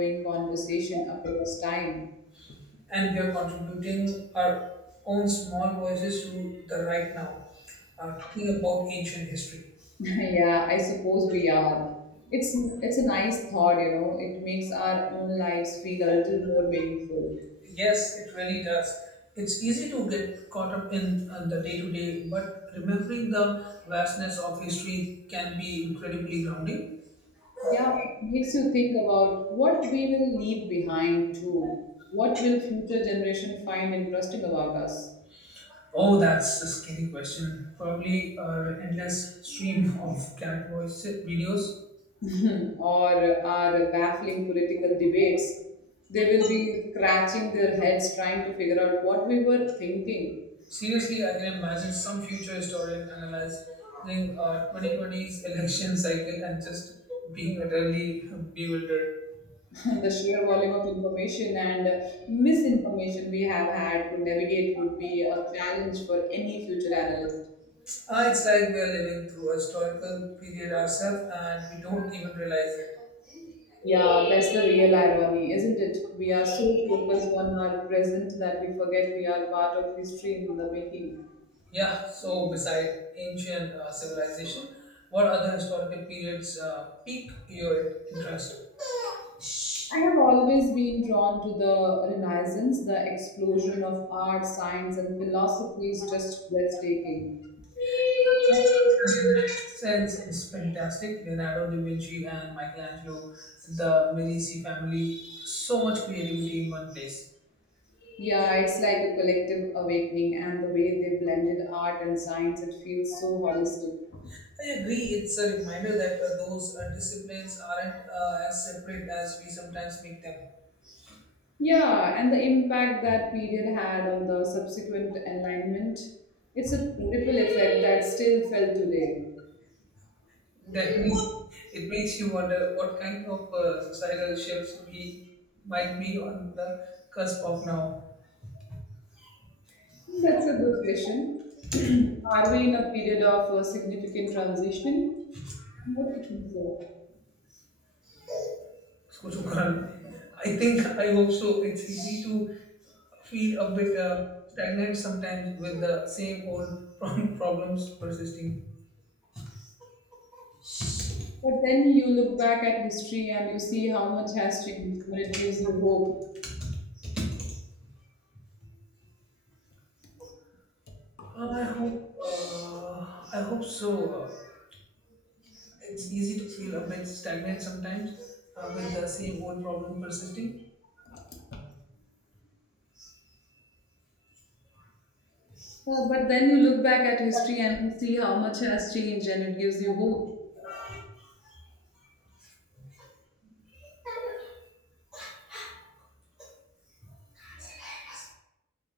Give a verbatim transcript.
conversation across time. And we are contributing our own small voices to the right now, uh, talking about ancient history. Yeah, I suppose we are. It's it's a nice thought, you know. It makes our own lives feel a little more meaningful. Yes, it really does. It's easy to get caught up in uh, the day to day, but remembering the vastness of history can be incredibly grounding. Yeah, it makes you think about what we will leave behind too. What will future generation find interesting about us? Oh, that's a scary question. Probably an endless stream of cat voice videos. Or our baffling political debates. They will be scratching their heads trying to figure out what we were thinking. Seriously, I can imagine some future historian analyzing uh, twenty twenty's election cycle and just being utterly bewildered. The sheer volume of information and misinformation we have had to navigate would be a challenge for any future analyst. Uh, it's like we are living through a historical period ourselves and we don't even realize it. Yeah, that's the real irony, isn't it? We are so focused on our present that we forget we are part of history in the making. Yeah, so beside ancient uh, civilization, what other historical periods uh, pique your interest? I have always been drawn to the Renaissance. The explosion of art, science, and philosophy is just breathtaking. Sense is fantastic. Leonardo da Vinci and Michelangelo, the Medici family, so much creativity in one place. Yeah, it's like a collective awakening, and the way they blended art and science, it feels so holistic. I agree. It's a reminder that uh, those uh, disciplines aren't uh, as separate as we sometimes make them. Yeah, and the impact that period had on the subsequent alignment, it's a ripple effect that still felt today. Definitely, it makes you wonder what kind of uh, societal shifts we might be on the cusp of now. That's a good question. Are we in a period of uh, significant transition? What do you think so? So, Shukran, I think I hope so. It's easy to feel a bit uh, stagnant sometimes with the same old pro- problems persisting. But then you look back at history and you see how much has changed, and it gives you hope. Well, I hope uh, I hope so. Uh, it's easy to feel a bit stagnant sometimes uh, with the same old problem persisting. Uh, but then you look back at history and you see how much has changed, and it gives you hope.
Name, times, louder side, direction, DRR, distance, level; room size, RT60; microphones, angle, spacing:
voice 1, 0.0-2.0 10.0-11.9 12.3-17.4 27.7-31.7 32.1-35.1 42.2-45.5 46.1-50.3 59.7-67.3 73.8-81.1 89.9-97.3 97.8-99.4 99.9-100.1 108.1-114.2 121.6-126.1 126.5-129.2 130.7-131.2 140.1-141.3 141.7-145.1 145.9-146.9 161.4-166.2 171.2-171.3 176.0-176.1 181.1-181.2 185.9-190.2 190.6-190.8, left 2 dB, 50° left, 0 dB, 0.4 m, -26 dB
voice 2, 2.9-4.5 5.0-9.6 12.2-12.3 16.7-16.8 17.6-18.9 19.4-20.2 20.5-26.8 27.6-27.9 31.6-31.7 35.3-41.7 46.2-46.3 50.7-56.8 57.1-59.1 59.8-59.9 62.3-62.5 65.2-65.4 66.9-67.0 67.8-73.8 76.4-76.5 81.7-82.9 83.1-87.2 87.5-89.9 96.0-96.2 97.0-97.1 97.9-98.0 98.5-98.6 99.0-107.2 113.1-113.2 114.3-120.4 120.8-121.2 126.7-126.8 130.6-131.2 131.5-135.1 135.6-136.7 137.1-137.9 139.2-139.3 139.9-140.4 141.7-141.8 144.8-144.9 145.5-145.8 148.1-148.5 149.1-152.6 153.1-154.2 154.5-156.7 157.0-158.5 159.5-159.7 160.3-161.3 165.3-165.4 165.9-166.0 166.5-166.7 167.0-167.6 170.2-170.3 171.3-174.6 175.5-180.5 183.0-183.1 185.6-185.8 187.3-187.4 190.6-191.6 193.0-193.1 193.8-194.5 195.1-195.8 196.4-196.5 197.4-198.3, equal, 5° right, -4 dB, 0.7 m, -31 dB
2.4 x 2.2 x 3.3 m, 0.84 s
head